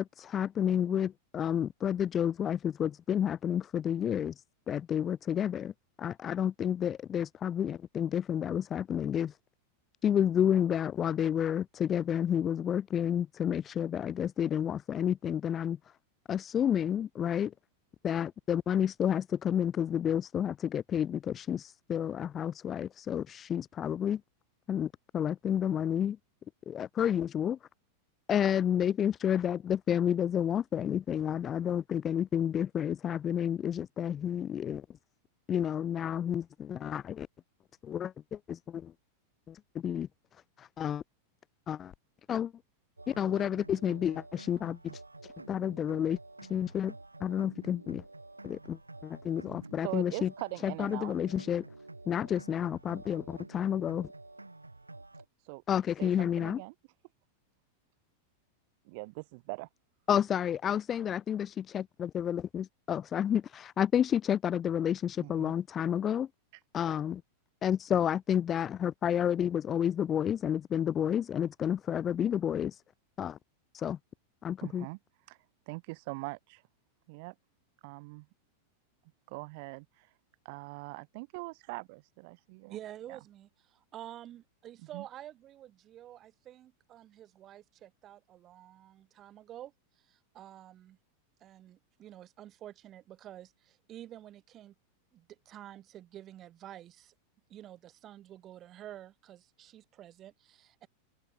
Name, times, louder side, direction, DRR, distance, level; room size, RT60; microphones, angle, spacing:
voice 1, 0.0-4.3 4.7-5.7 6.0-9.4 10.0-15.8 16.3-17.5 18.0-24.2 24.7-26.2 26.7-27.6 28.3-34.8 35.5-37.3 37.8-38.9 39.5-40.1 40.6-41.0 41.7-41.9 42.3-42.5 43.1-46.9 47.2-48.0 48.4-50.3 50.6-51.7 52.1-54.1 55.7-56.6 60.1-66.3 66.7-67.2 67.6-72.8 73.2-73.4 73.7-74.0 74.4-74.9, left 9 dB, 25° left, 0.7 m, -30 dB
sound 1, 43.0-55.3, right 2 dB, 85° right, 4.6 m, -49 dB
voice 2, 49.8-51.1 53.3-53.4 55.4-55.6 56.0-56.7 58.8-59.7 65.2-65.5 66.5-66.6 74.6-75.0 75.3-75.4 75.7-76.6 77.1-77.3 77.8-78.3 79.3-80.1 80.4-82.8 83.1-83.2 84.9-85.0, right 29 dB, 45° right, 2.8 m, -42 dB
voice 3, 82.7-91.0 91.4-94.7 95.1-97.1 97.5-100.9, right 12 dB, 30° right, 4.1 m, -49 dB
open air
figure-of-eight pair, 90°, 0 cm